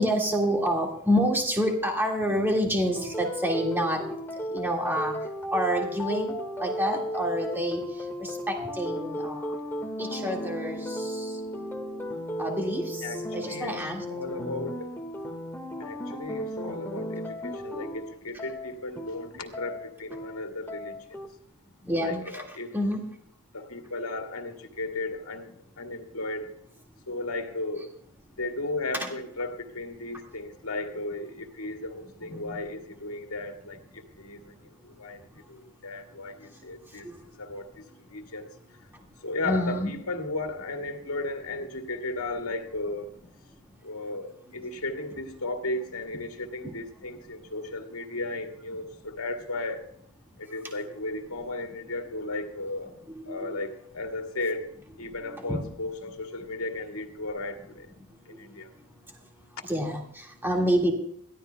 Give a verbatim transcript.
Yeah, so uh, most re- uh, our religions, let's say, not, you know, uh, arguing like that, or they respecting uh, each other's uh, beliefs? I just want to Actually, it's ask. all about actually it's all about education. Like educated people don't interrupt between another religions. Yeah. Like if Mm-hmm. the people are uneducated and unemployed, so like uh, they do have to interrupt between these things. Like uh, if he is a Muslim, why is he doing that? Like if he is a Hindu, why is he doing that? Why he said these things about these religions? So yeah, the Mm-hmm. people who are unemployed and uneducated are like uh, uh, initiating these topics and initiating these things in social media, in news. So that's why it is like very common in India to like uh, uh, like as I said, even a false post on social media can lead to a riot today in India. Yeah. Um, maybe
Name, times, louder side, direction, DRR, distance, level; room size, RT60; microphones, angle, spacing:
voice 1, 0.0-4.0 4.5-5.1 5.5-7.8 8.2-9.4 10.0-11.3 12.4-13.0 13.3-14.0 21.9-22.4 22.7-23.0 29.0-29.1 32.3-32.6 37.0-37.1 39.4-39.9 53.1-53.6 55.3-55.6 59.6-60.9, equal, 10° right, 0 dB, 1.9 m, -28 dB
sound 1, 2.9-21.3, equal, 10° left, 1.7 m, -35 dB
voice 2, 13.0-13.8 14.1-14.9 15.8-21.2 22.0-22.8 23.5-25.5 25.8-26.5 27.1-27.9 28.4-37.1 37.4-38.5 39.2-43.1 43.8-49.9 50.4-52.9 53.3-54.7 55.0-57.9 58.3-58.7, left 2 dB, 80° left, 3 dB, 1.9 m, -35 dB
22.0 x 15.0 x 2.3 m, 0.68 s
head